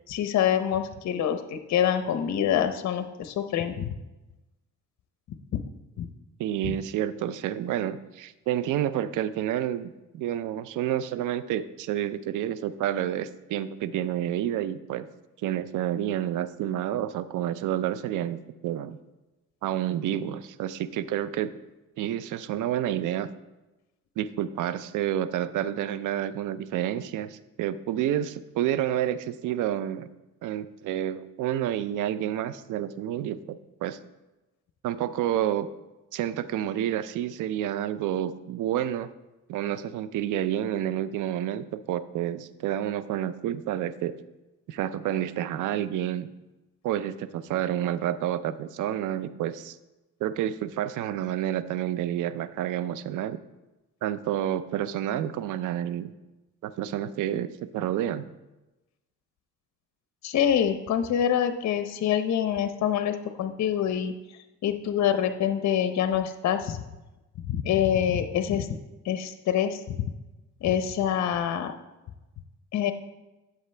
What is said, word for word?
Sí sabemos que los que quedan con vida son los que sufren. Y es cierto, o sea, bueno, te entiendo porque al final, digamos, uno solamente se dedicaría a disfrutar de este tiempo que tiene de vida y pues quienes se verían lastimados o con ese dolor serían los que quedan aún vivos. Así que creo que sí, eso es una buena idea, disculparse o tratar de arreglar algunas diferencias que pudies- pudieron haber existido entre uno y alguien más de la familia. Pues tampoco siento que morir así sería algo bueno, o no se sentiría bien en el último momento porque se queda uno con la culpa de que quizás sorprendiste a alguien o hiciste pasar un mal rato a otra persona y pues creo que disculparse es una manera también de aliviar la carga emocional, tanto personal como la de las personas que, que te rodean. Sí, considero de que si alguien está molesto contigo y, y tú de repente ya no estás, eh, ese es- estrés, esa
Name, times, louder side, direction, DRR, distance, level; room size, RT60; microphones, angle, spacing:
voice 1, 0.1-3.9 6.0-6.1 60.2-64.1 64.6-66.8 67.5-68.7 69.0-70.1 70.6-71.7 72.7-72.9, left 9 dB, 65° left, 8 dB, 0.8 m, -26 dB
voice 2, 6.4-15.1 15.4-18.4 18.6-19.0 19.6-21.5 22.0-23.3 24.2-30.1 30.4-34.0 34.8-35.7 36.1-39.1 39.5-44.1 44.7-46.3 46.8-49.8 50.2-53.4 54.0-56.1 56.6-58.3, right 11 dB, 85° right, 14 dB, 0.6 m, -29 dB
13.0 x 7.7 x 3.3 m, 1.0 s
cardioid pair, 90°, 30 cm